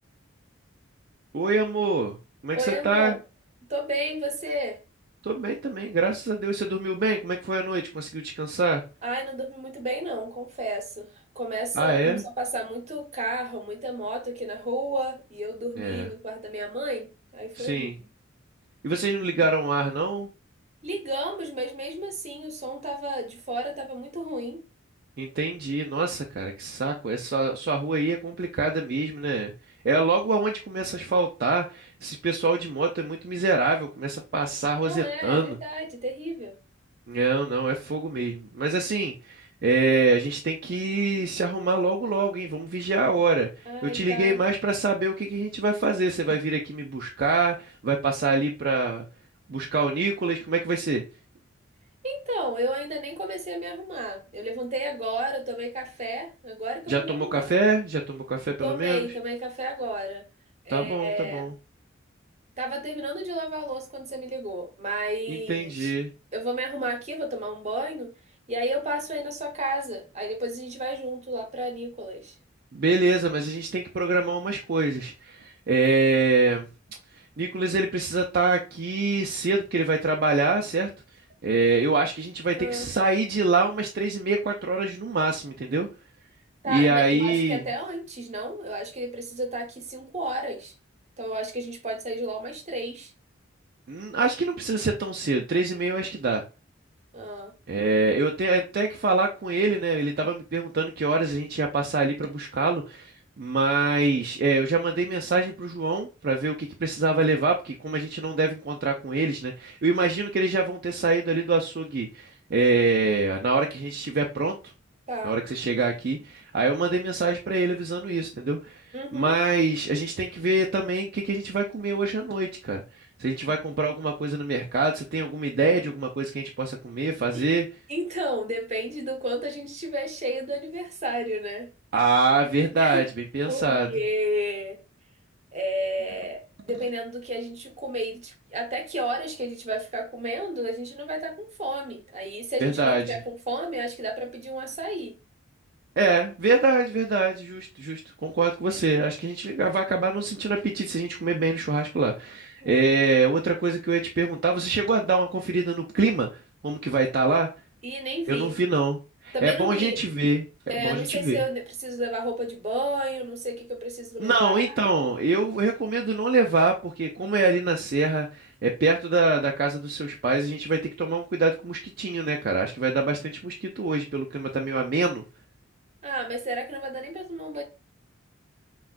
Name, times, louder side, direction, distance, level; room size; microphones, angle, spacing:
voice 1, 1.3-2.2 2.4-3.2 5.2-8.8 11.7-12.2 15.8-16.1 17.5-17.9 18.8-20.3 25.2-29.5 29.8-35.6 37.1-49.1 49.5-51.0 56.9-59.1 60.7-61.5 65.3-66.1 72.7-76.7 77.4-80.9 81.4-85.9 86.7-87.6 93.9-96.4 97.7-114.6 115.2-127.7 131.9-133.0 133.3-133.9 142.6-143.2 146.0-157.5 158.3-159.0 159.2-161.4 164.2-175.2, right 3 dB, 50° right, 0.5 m, -25 dB
voice 2, 2.5-3.2 3.7-4.8 9.0-18.1 20.8-24.6 34.8-36.6 43.7-44.4 52.0-57.5 58.6-60.3 60.7-61.5 62.6-65.9 66.3-68.1 68.5-72.3 82.6-82.9 86.6-90.7 91.2-93.1 97.1-97.5 115.1-115.3 118.9-119.3 125.6-125.9 127.3-127.6 127.9-131.7 132.8-133.0 133.5-134.8 135.5-145.2 152.6-152.9 157.8-158.5 159.3-160.0 160.7-164.8 176.0-177.6, right 1 dB, 35° right, 0.9 m, -32 dB
5.7 x 2.4 x 2.4 m
head